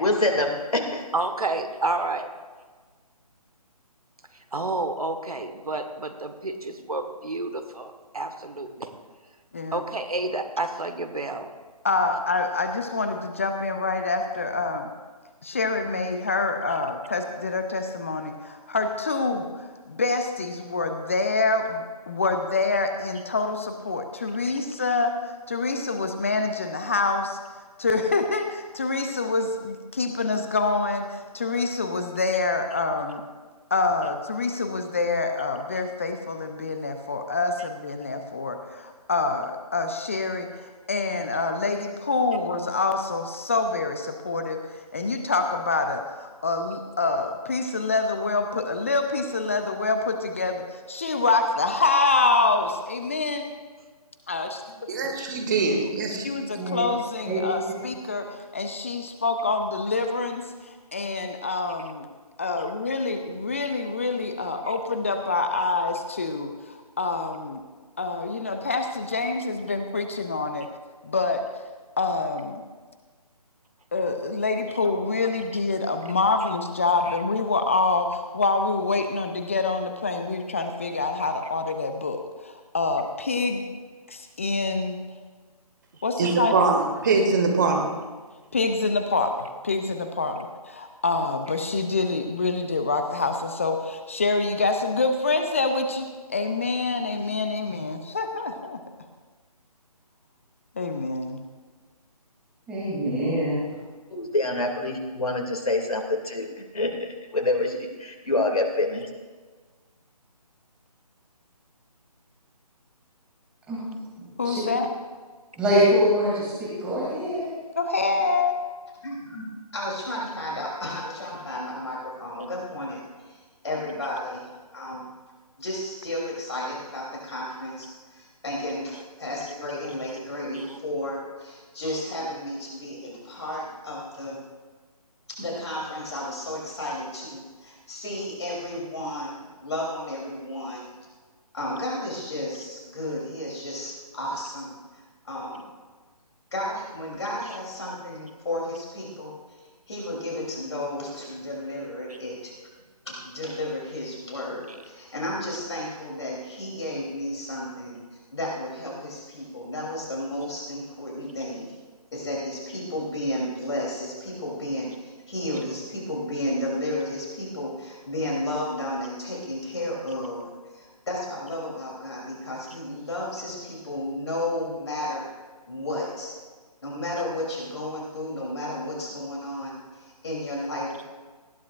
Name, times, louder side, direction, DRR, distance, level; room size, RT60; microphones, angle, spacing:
voice 1, 0.0-1.0 104.1-106.5 106.7-109.1, left 2 dB, 65° left, 2 dB, 2.4 m, -26 dB
voice 2, 1.1-2.3 4.5-8.9 9.7-11.5 65.5-65.6 77.1-77.2 130.5-130.8, right 2 dB, 65° right, 7 dB, 1.4 m, -30 dB
voice 3, 9.5-9.8 11.8-14.9 15.4-25.1 25.5-27.4 27.8-33.2 33.7-44.6 44.9-53.5 54.3-54.6 55.0-55.1 56.1-58.3 58.5-62.1 62.4-67.6 68.0-70.7 71.0-71.4 72.0-72.6 73.9-83.6 84.1-85.1 86.0-86.6 88.5-98.8 100.8-101.4 114.4-114.9 117.8-118.5, left 3 dB, 20° left, 7 dB, 0.5 m, -26 dB
voice 4, 54.9-56.3 86.2-87.9, right 4 dB, 30° right, 2 dB, 1.7 m, -23 dB
voice 5, 102.7-103.6 113.7-113.8 114.4-114.5 115.6-117.5, equal, 5° right, -9 dB, 2.5 m, -23 dB
voice 6, 119.0-119.4 119.7-124.5 124.7-125.0 125.6-134.4 135.4-139.3 139.6-141.0 141.5-144.8 145.2-145.6 146.5-149.6 149.9-152.5 153.0-161.8 162.1-170.5 170.7-175.2 175.7-176.3 176.8-181.0, left 1 dB, 45° left, -3 dB, 3.1 m, -32 dB
19.0 x 14.5 x 2.5 m, 1.4 s
figure-of-eight pair, 150°, 20 cm